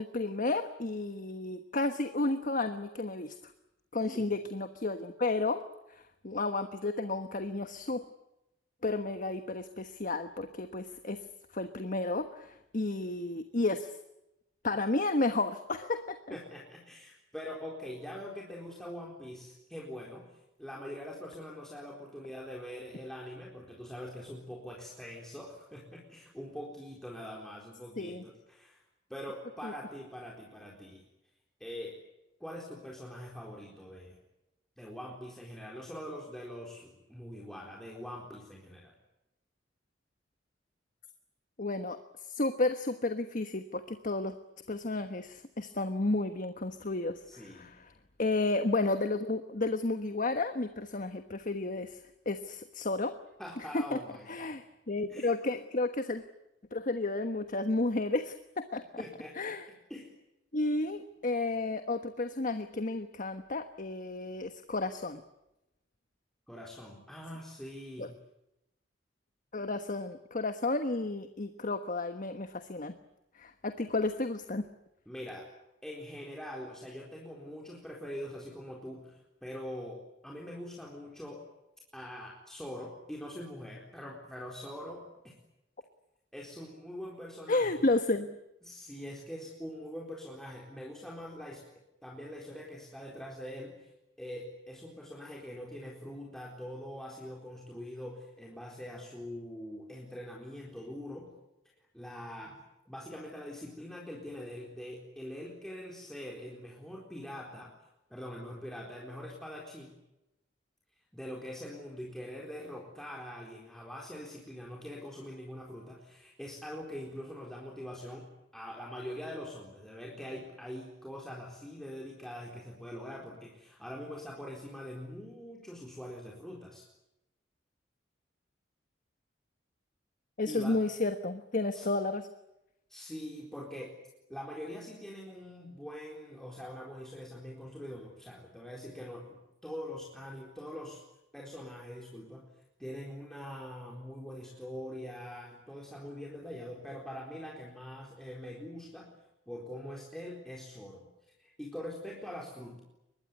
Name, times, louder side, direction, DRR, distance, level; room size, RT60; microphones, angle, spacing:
voice 1, 0.0-3.5 3.9-5.6 5.9-8.0 8.8-11.2 11.5-13.9 14.6-16.3 28.0-28.2 29.6-29.7 41.6-42.0 42.2-44.3 44.7-47.9 48.2-53.2 53.6-54.0 54.3-56.2 56.7-58.8 59.4-59.7 60.5-65.2 68.0-68.1 69.5-72.9 73.3-74.7 87.5-88.3 130.4-132.3, left 2 dB, 45° left, 9 dB, 1.3 m, -32 dB
voice 2, 16.3-20.3 20.6-28.8 29.1-31.0 31.6-31.9 32.4-34.2 34.8-38.9 47.3-47.7 53.4-54.6 55.1-55.3 59.0-59.5 59.9-60.1 66.5-68.1 75.1-75.5 75.8-81.4 81.9-85.3 86.3-87.8 88.6-91.6 92.0-93.9 94.2-101.3 101.9-102.6 102.9-107.7 108.1-109.9 111.1-118.3 118.5-126.8 130.5-130.8 131.7-131.9 132.9-133.9 134.3-141.0 141.3-142.5 142.8-149.1 149.5-151.0 151.4-152.8, equal, 5° left, -2 dB, 4.2 m, -43 dB
24.5 x 21.0 x 9.6 m, 0.89 s
head